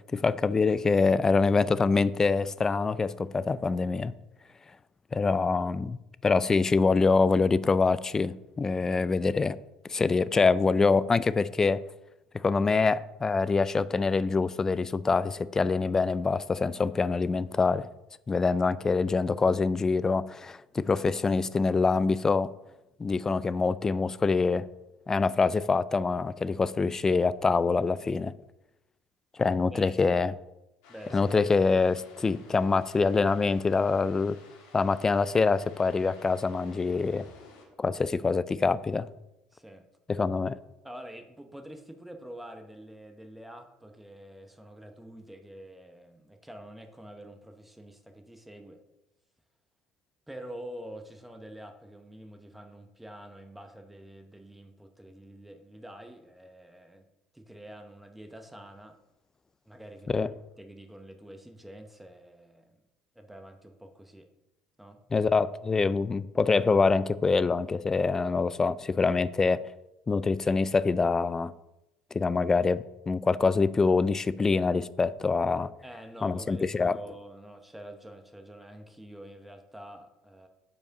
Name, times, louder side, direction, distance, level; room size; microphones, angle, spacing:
voice 1, 0.1-4.2 5.1-9.6 9.9-11.8 12.4-17.9 18.3-22.5 23.0-24.7 25.1-28.3 29.4-30.3 31.1-34.4 34.7-37.3 37.8-39.1 40.2-40.6 60.1-60.3 65.1-69.6 70.1-71.5 72.1-75.7 76.2-77.0, left 4 dB, 20° left, 0.3 m, -25 dB
voice 2, 29.7-30.2 30.9-31.3 39.5-39.9 40.8-48.8 50.3-57.0 57.3-59.0 59.7-60.3 60.6-62.8 63.1-64.3 64.8-65.0 75.8-80.5, right 1 dB, 5° right, 0.8 m, -46 dB
sound 1, 30.8-37.7, left 4 dB, 85° left, 1.6 m, -54 dB
5.3 x 4.6 x 6.2 m
supercardioid pair, 90°, 2 cm